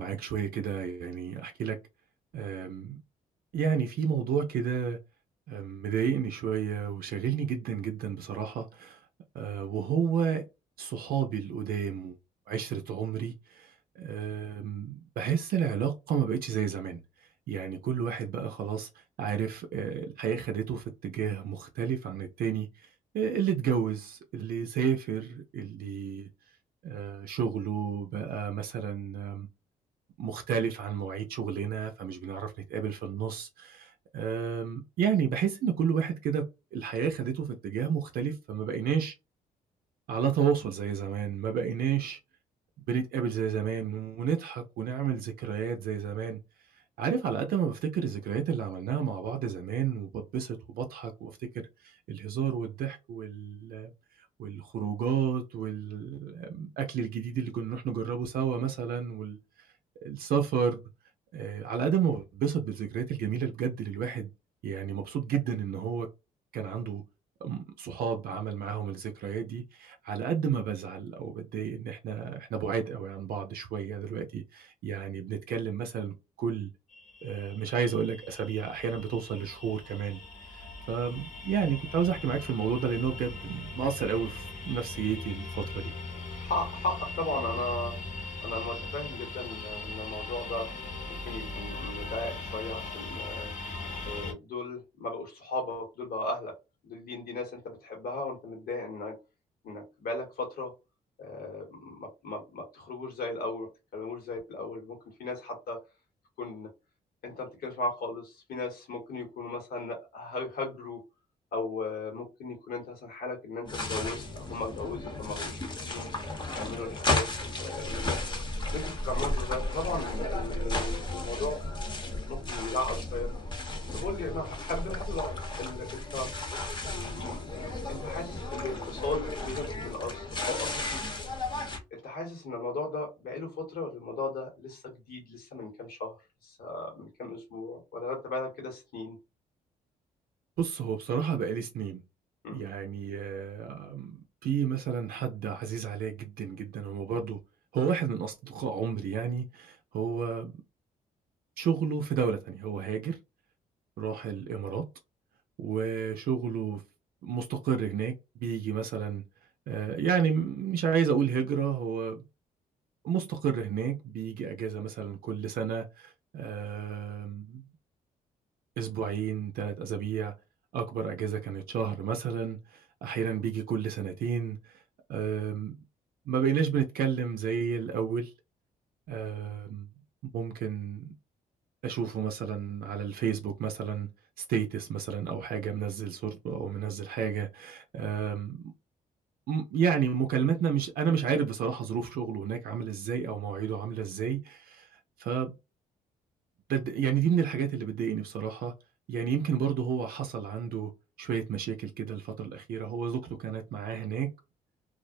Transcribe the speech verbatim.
معاك شوية كده يعني أحكي لك. آمم، يعني في موضوع كده آمم، مضايقني شوية وشاغلني جدًا، جدًا بصراحة. آآ، وهو صحابي القُدام وعِشرة عمري. آمم، باحس العلاقة ما بقِتش زي زمان، يعني كل واحد بقى خلاص عارف آآ، الحياة خدته في اتجاه مختلف عن التاني. آآ، اللي اتجوّز، اللي سافر، اللي آآ، شغله بقى مثلًا مختلف عن مواعيد شغلنا، فمش بنعرف نتقابل في النُص. آمم، يعني باحس إن كل واحد كده الحياة خدته في اتجاه مختلف، فما بقيناش على تواصل زي زمان، ما بقيناش بنتقابل زي زمان ونضحك ونعمل ذكريات زي زمان. عارف على قد ما بافتكر الذكريات اللي عملناها مع بعض زمان وباتبسط وباضحك وبافتكر الهزار والضحك وال والخروجات والأكل الجديد اللي كنا نروح نجرّبه سوا مثلًا وال السفر. آآ على قد ما باتبسط بالذكريات الجميلة بجد اللي الواحد يعني مبسوط جدًا إن هو كان عنده آمم صحاب عمل معاهم الذكريات دي، على قد ما بازعل أو باتضايق إن إحنا إحنا بُعاد أوي عن بعض شوية دلوقتي. يعني بنتكلم مثلًا كل آآ مش عايز أقول لك أسابيع، أحيانًا بتوصل لشهور كمان. فآمم يعني كنت عاوز أحكي معاك في الموضوع ده لإن هو بجد مأثّر أوي في نفسيتي الفترة دي. حق حقك طبعًا. أنا أنا متفهم جدًا إن الموضوع ده ممكن يكون مضايقك شوية عشان آآ دول ما بقوش صحابك، دول بقوا أهلك، دول دي دي ناس أنت بتحبها وأنت متضايق إنك إنك بقى لك فترة آآ ما ما ما بتخرجوش زي الأول، ما بتتكلموش زي الأول. ممكن في ناس حتى تكون أنت ما بتتكلمش معاها خالص، في ناس ممكن يكونوا مثلًا ه هاجروا أو آه، ممكن يكون أنت مثلًا حالك إن أنت اتجوزت أو هم اتجوزوا فما بقوش يعملوا الحاجات ال اللي أنتم كنتوا بتعملوها زمان. فطبعًا ال ال الموضوع ممكن يزعّل شوية. طب قُل لي، أنا حابب أعرف ال أنت أنت حاسس بالانفصال بينك وبين أصحابك، أنت حاسس إن الموضوع ده بقى له فترة والّا الموضوع ده لسه جديد، لسه من كام شهر، لسه من كام أسبوع، والّا أنت بقى لك كده سنين؟ بُص، هو بصراحة بقى لي سنين. إمم. يعني آمم، في مثلًا حد عزيز عليّا جدًا، جدًا، هو برضه هو واحد من أصدقاء عمري يعني. هو شغله في دولة تانية، هو هاجر راح الإمارات وشغله ف مستقر هناك، بييجي مثلًا آآ، يعني مش عايز أقول هجرة، هو مستقر هناك، بييجي أجازة مثلًا كل سنة. آمم أسبوعين، ثلاث أسابيع، أكبر أجازة كانت شهر مثلًا، أحيانًا بييجي كل سنتين. آمم، ما بقيناش بنتكلم زي الأول. آمم، ممكن أشوفه مثلًا على الفيسبوك مثلًا status مثلًا أو حاجة منزّل صورته أو منزّل حاجة. آمم، م يعني مكالماتنا مش أنا مش عارف بصراحة ظروف شغله هناك عاملة إزاي أو مواعيده عاملة إزاي. ف بد يعني دي من الحاجات اللي بتضايقني بصراحة. يعني يمكن برضه هو حصل عنده شوية مشاكل كده الفترة الأخيرة، هو زوجته كانت معاه هناك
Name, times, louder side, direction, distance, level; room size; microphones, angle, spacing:
voice 1, 0.0-1.8 2.3-3.0 3.5-5.0 5.5-9.0 9.3-10.5 10.8-12.2 12.5-17.0 17.5-18.9 19.2-22.9 23.1-26.3 26.8-29.5 30.2-39.1 40.1-42.2 42.9-46.4 47.0-53.9 54.4-59.4 60.0-60.8 61.3-64.3 64.6-66.1 66.5-67.0 67.4-76.7 77.2-80.2 80.5-85.9 140.6-142.0 142.5-147.4 147.7-150.5 151.6-153.2 154.0-154.8 155.6-156.8 157.2-158.1 158.4-159.2 159.7-162.2 163.0-167.6 168.8-170.3 170.7-174.8 175.1-175.7 176.3-178.3 179.1-179.9 180.3-181.1 181.8-184.1 184.4-188.7 189.5-195.6 196.7-198.7 199.1-200.9 201.2-204.3, right 7 dB, 75° right, 0.5 m, -31 dB
sound 1, 76.9-94.3, left 3 dB, 55° left, 1.0 m, -40 dB
voice 2, 86.4-88.0 88.4-90.7 91.2-93.5 94.0-96.5 96.8-99.2 99.6-100.7 101.2-105.8 106.4-106.7 107.2-111.0 111.5-116.1 116.5-117.3 117.6-118.3 118.7-121.6 122.0-123.3 123.9-126.3 126.9-127.4 127.9-130.7 131.9-136.2 136.4-139.2 142.4-142.6, left 2 dB, 75° left, 1.2 m, -36 dB
sound 2, 113.6-131.8, left 2 dB, 30° left, 0.8 m, -34 dB
2.4 x 2.1 x 2.5 m
cardioid pair, 80°, 16 cm